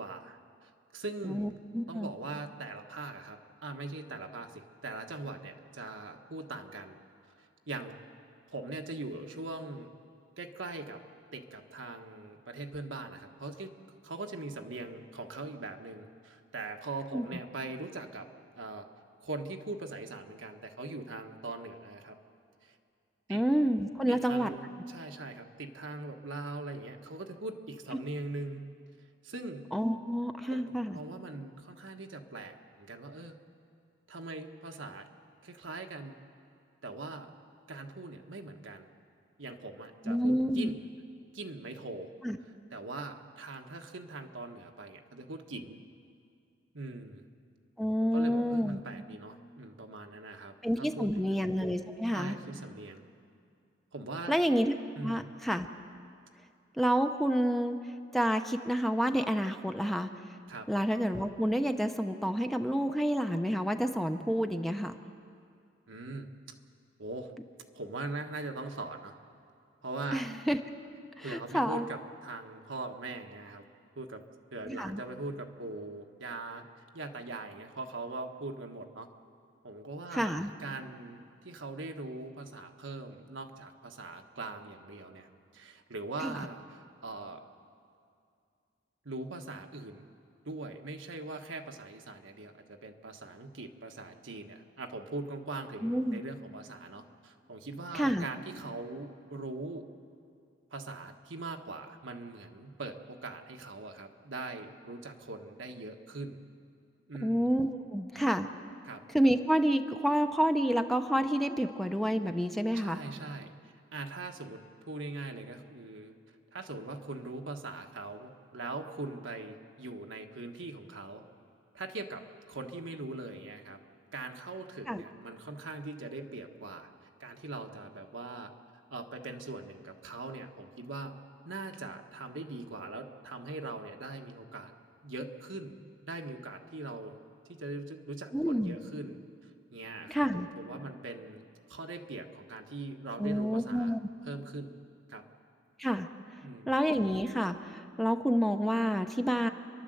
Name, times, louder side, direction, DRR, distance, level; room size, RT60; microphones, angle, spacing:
voice 1, 0.0-1.5 1.9-6.9 7.4-7.9 8.5-9.9 10.4-11.0 11.3-13.7 14.0-18.2 18.5-18.9 19.2-22.1 22.6-22.8 23.3-23.4 24.1-28.7 29.2-29.7 30.5-33.4 34.1-35.0 35.4-36.1 36.8-37.3 37.7-38.8 39.4-40.9 41.3-42.1 42.4-45.8 46.7-47.2 48.0-51.5 52.1-53.0 53.9-54.3 54.9-55.2 60.5-60.7 65.9-66.3 67.0-67.3 67.7-69.1 69.8-70.2 71.2-73.6 73.9-74.2 74.5-76.7 76.9-79.1 79.6-87.4 89.0-90.1 90.4-99.9 100.7-106.4 107.1-107.5 108.8-109.0 112.7-116.1 116.5-121.2 121.7-123.8 124.1-128.5 128.9-131.1 131.4-134.7 135.0-137.2 137.5-141.4 141.7-143.9 144.2-144.7 145.1-145.2 146.4-146.8, right 2 dB, 80° right, 4 dB, 1.3 m, -41 dB
voice 2, 1.2-2.1 17.1-17.2 23.3-24.5 29.7-31.0 40.1-40.7 42.2-42.4 47.8-48.8 50.6-52.4 54.3-54.8 55.0-55.7 56.8-57.8 58.1-60.1 60.7-65.0 70.1-70.6 71.2-71.8 74.7-75.0 80.1-80.5 86.2-86.4 95.8-96.2 97.9-98.2 107.2-108.5 109.1-113.0 124.9-125.0 138.3-138.7 140.1-140.5 143.2-144.0 145.8-146.1 146.7-149.5, equal, ahead, 6 dB, 0.7 m, -29 dB
29.0 x 11.5 x 7.8 m, 2.4 s
head